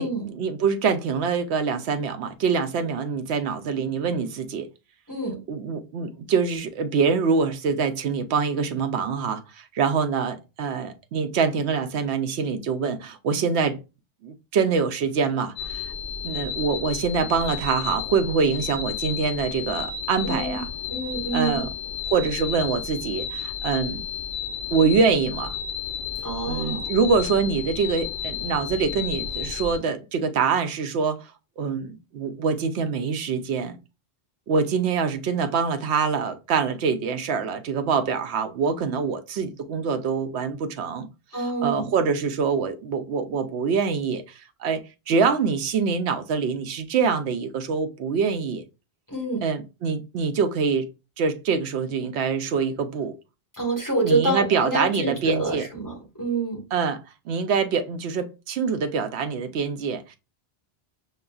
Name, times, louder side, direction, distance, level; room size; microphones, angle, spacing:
voice 1, 0.0-4.7 5.5-13.8 14.2-15.9 16.2-20.6 21.3-21.7 22.1-24.0 24.7-25.6 26.5-31.2 31.6-33.8 34.5-41.1 41.4-44.8 45.1-48.6 49.4-50.9 51.2-53.1 54.0-55.6 56.7-57.0 57.3-60.2, right 5 dB, 75° right, 0.9 m, -25 dB
voice 2, 5.1-5.4 20.2-20.6 20.9-21.6 26.2-26.8 41.3-41.9 49.1-49.4 53.5-56.7, right 2 dB, 20° left, 1.3 m, -27 dB
sound 1, 15.6-29.8, left 7 dB, 55° left, 0.7 m, -32 dB
6.5 x 2.3 x 2.3 m
omnidirectional pair, 1.1 m